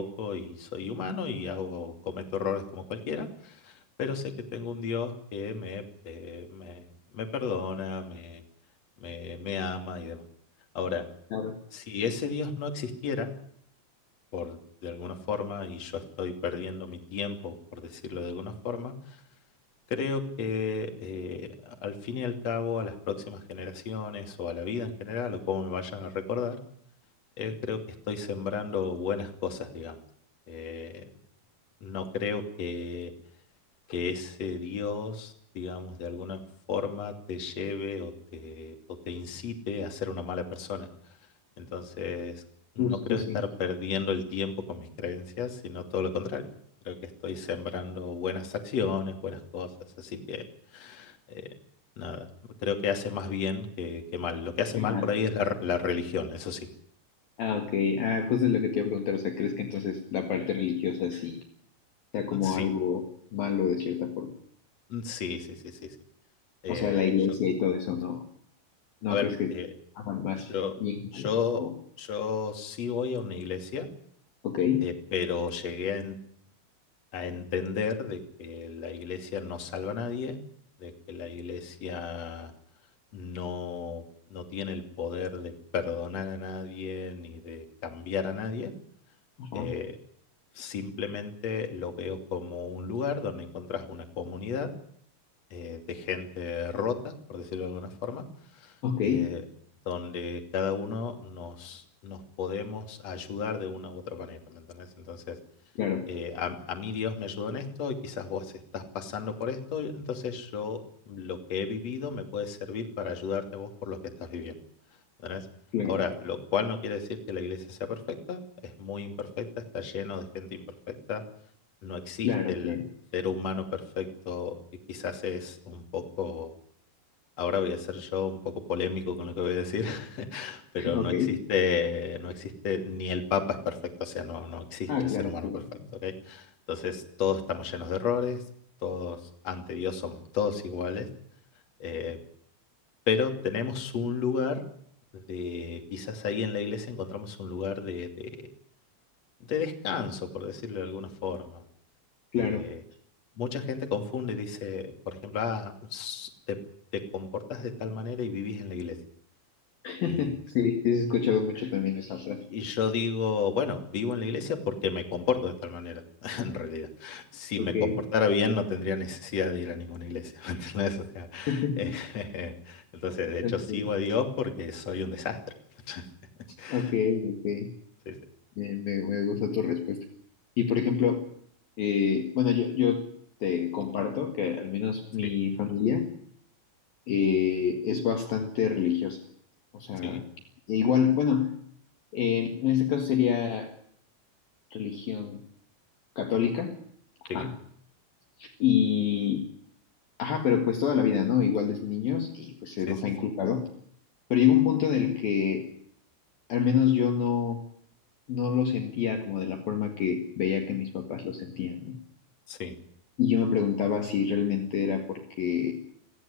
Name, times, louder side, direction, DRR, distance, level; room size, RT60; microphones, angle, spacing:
voice 1, 0.0-6.9 7.1-8.4 9.0-10.2 10.7-11.0 11.7-13.3 14.3-19.2 19.9-26.6 27.4-27.8 28.1-30.0 30.5-31.1 31.8-33.1 33.9-36.4 36.7-40.9 41.6-42.4 42.7-46.5 46.8-49.7 50.0-50.4 50.7-51.5 52.0-52.3 52.6-56.7 62.3-62.7 64.9-66.0 66.6-67.1 69.1-69.7 70.4-70.7 71.1-71.6 72.0-73.9 74.8-76.2 77.1-80.4 80.8-82.5 83.1-84.0 84.3-88.7 89.5-89.9 90.5-94.7 95.5-98.2 98.5-98.7 99.0-99.4 99.9-105.4 106.1-114.6 115.2-115.5 115.8-121.2 121.8-122.9 123.1-124.5 124.9-126.5 127.4-135.6 136.0-138.4 138.8-141.1 141.8-142.2 143.1-144.6 145.1-148.3 149.4-151.6 152.4-152.8 153.4-156.6 156.9-159.0 160.1-160.3 162.5-175.4 175.9-176.1 176.6-176.9 178.1-178.2 185.2-185.3 190.0-190.2 197.3-197.5 202.9-203.0 212.5-212.8, left 6 dB, 40° left, 6 dB, 3.3 m, -33 dB
voice 2, 42.8-43.4 54.8-55.1 57.4-61.4 62.1-63.0 63.3-64.3 66.7-68.2 69.0-69.5 70.0-70.5 70.8-71.3 71.5-71.7 74.4-74.9 89.4-89.7 98.8-99.3 105.8-106.1 115.7-116.0 122.2-122.8 130.8-131.4 134.9-135.6 152.3-152.7 159.8-162.4 167.6-168.0 171.5-172.0 173.4-173.8 176.7-177.7 178.6-180.0 180.6-181.2 181.8-183.1 183.4-186.1 187.1-189.2 189.7-190.2 190.7-191.5 192.1-193.7 194.7-195.4 196.2-196.7 197.3-197.5 198.4-199.5 200.2-203.6 204.3-205.7 206.5-207.6 208.3-212.0 213.2-215.7, left 8 dB, 60° left, 5 dB, 3.3 m, -27 dB
18.5 x 16.5 x 10.0 m, 0.63 s
omnidirectional pair, 5.4 m